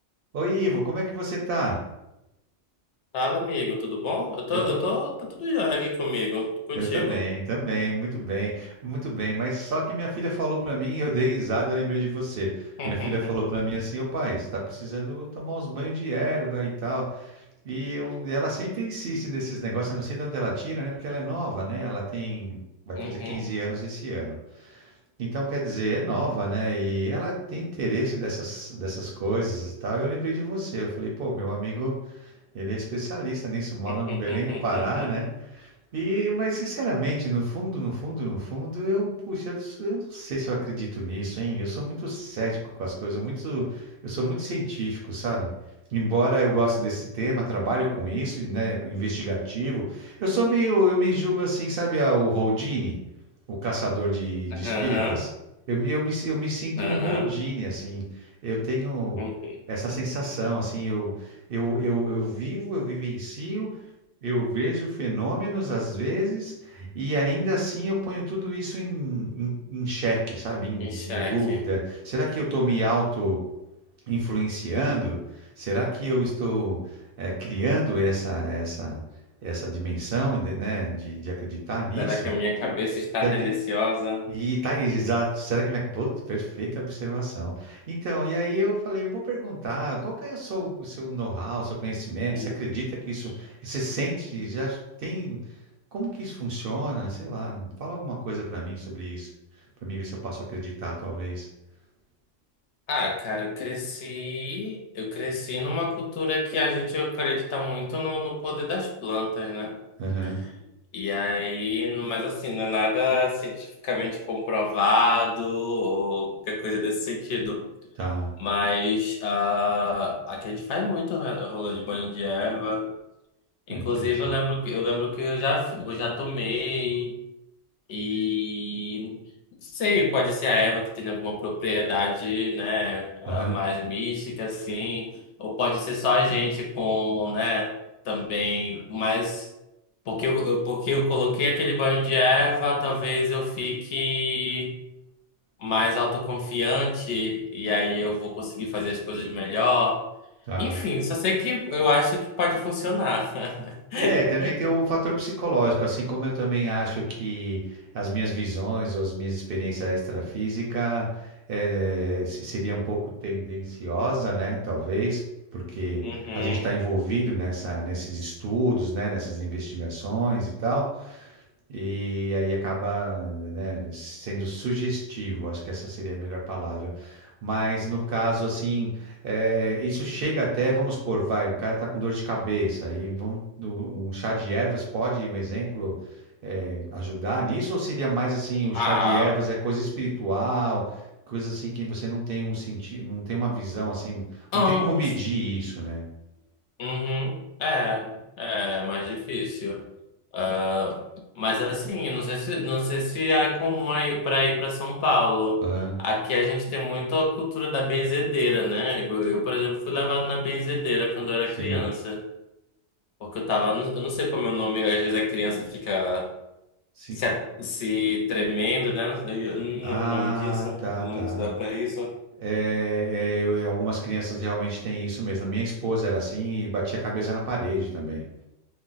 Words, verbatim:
Oi, Ivo, como é que você tá? Fala, amigo, tudo bom? Eu tô, Eu eu tô, tô, tá tudo jóia aqui comigo, eu contigo. também, também, muito bem, muito bem. Mas só que minha filha falou pra mim, eu dei risada, eu lembrei de você. Minha filha falou pra mim assim, ô pai, você tá precisando tomar uns banhos de erva e tal. E, eu- e ela sempre insiste nesses negócios, eu não sei de onde ela tira, né? Porque ela é nova, né? Ela tem, vai fazer Uhum. quinze anos esse ano. Então, quer dizer, é nova, né? E ela tem interesse dessas, dessas coisas e tal. Eu lembrei de você. Eu falei, pô, meu amigo, ele é especialista nisso, mora no Belém do Pará, né? E, mas, sinceramente, no fundo, no fundo, no fundo, eu, puxa, eu eu não sei se eu acredito nisso, hein? Eu sou muito cético com as coisas, muito, eu sou muito científico, sabe? Embora eu goste desse tema, trabalho com isso, né? Investigativo, eu sou meio, eu me julgo assim, sabe, a- o Houdini, o caçador de, de Aham, espíritas? Eu, me- eu, me, eu me sinto um aham, Houdini, assim. Eu tenho uhum. essa sensação, assim, eu, eu, eu, eu vivo, eu vivencio. Eu vejo fenômenos às vezes e ainda assim eu ponho tudo isso em, em, em xeque, sabe? Em Em, em xeque. dúvida. Será que eu estou me auto-influenciando? Será que eu estou eh, criando essa, essa, essa dimensão, de, né, de, de acreditar Será que a nisso? minha cabeça está É, deliciosa? e tá exato, será que minha... Putz, perfeita observação. Então, e aí eu falei, eu vou perguntar, qual que é o seu, o seu know-how, o seu conhecimento? Você acredita que isso, você sente, já tem, como que isso funciona? Sei lá, fala alguma coisa para mim sobre isso, para mim ver se eu posso acreditar, talvez. Ah, cara, eu cresci, eu cresci numa cultura que a gente acredita muito no, no poder das plantas, né? Aham, E aí, mas assim, não é nada cientificamente comprovado ou qualquer coisa desse sentido. tá. Mas ah, aqui a gente faz muito, né? Rolê de banho de erva. Inclusive, eu Entendi. lembro que eu lembro que eu já, eu já tomei e não sei, pode ser a erva que tem alguma propriedade, né, ah, Aham, mais mística, assim, ou pode ser só a gente com, né, também, mas porque eu, eu- porque eu coloquei aquele banho de erva, talvez eu fique mais autoconfiante e aí eu vou conseguir fazer as coisas melhor. tá. Enfim, só sei que eu acho que pode funcionar. É, também tem um fator psicológico, assim como eu também acho que as minhas visões ou as minhas experiências extrafísicas é, se- seria um pouco tendenciosa, né? Talvez, porque a gente está Uhum. envolvido nessa, nesses estudos, né? Nessas investigações e tal, e aí acaba, né, sendo sugestivo, acho que essa seria a melhor palavra. Mas no caso, assim, é, isso chega até, vamos supor, vai, o cara tá com dor de cabeça, e vamos, do- um chá de ervas pode, um exemplo, é, ajudar nisso? Ou seria mais assim, o chá de Ah, ervas é coisa espiritual, coisa assim que você não tem um sentido, não tem uma visão assim, não tem como ambos. medir isso, né? Uhum. É, é mais difícil. Ah, mas assim, não sei se, não sei se é comum aí para ir para São Paulo. Aham, Aqui a gente tem muito a cultura da benzedeira, né? Eu, eu, por exemplo, fui levado na benzedeira quando eu era sim, criança. Porque eu tava, eu não sei como é o nome, às vezes a criança fica sim. se, se tremendo, né? Eu não lembro o nome Ah, disso. O tá, nome que se dá tá. pra isso. É, é, eu- algumas crianças realmente têm isso mesmo. Minha esposa era assim e batia a cabeça na parede também.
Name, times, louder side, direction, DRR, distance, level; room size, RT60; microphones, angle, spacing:
voice 1, 0.3-1.8 4.5-4.9 6.7-24.9 25.2-45.5 45.9-53.0 53.5-55.3 55.7-59.2 59.7-63.8 64.2-73.4 74.1-79.0 79.4-82.3 83.2-83.5 84.3-95.4 95.9-99.3 99.8-101.5 110.0-110.4 118.0-118.3 123.7-124.3 133.3-133.6 150.5-150.8 153.9-165.2 165.5-171.4 171.7-185.9 186.4-196.0 205.6-205.9 211.6-211.8 217.0-217.2 219.8-221.5 222.4-228.3, right 1 dB, 60° right, -2 dB, 0.7 m, -28 dB
voice 2, 3.1-7.2 12.8-13.3 23.0-23.5 33.9-35.1 54.5-55.2 56.8-57.3 59.2-59.6 70.8-71.6 82.0-84.3 92.3-92.6 102.9-109.8 110.2-110.3 110.9-117.7 118.4-122.9 123.7-127.1 127.9-129.2 129.6-135.1 135.4-137.7 138.1-139.5 140.1-144.7 145.6-150.0 150.6-154.5 166.0-166.6 188.7-189.4 194.5-195.1 196.8-199.8 200.3-201.0 201.4-205.6 206.0-212.2 213.2-216.3 217.1-222.1, left 3 dB, 70° left, 1 dB, 0.9 m, -27 dB
2.5 x 2.1 x 3.8 m, 0.88 s
omnidirectional pair, 1.3 m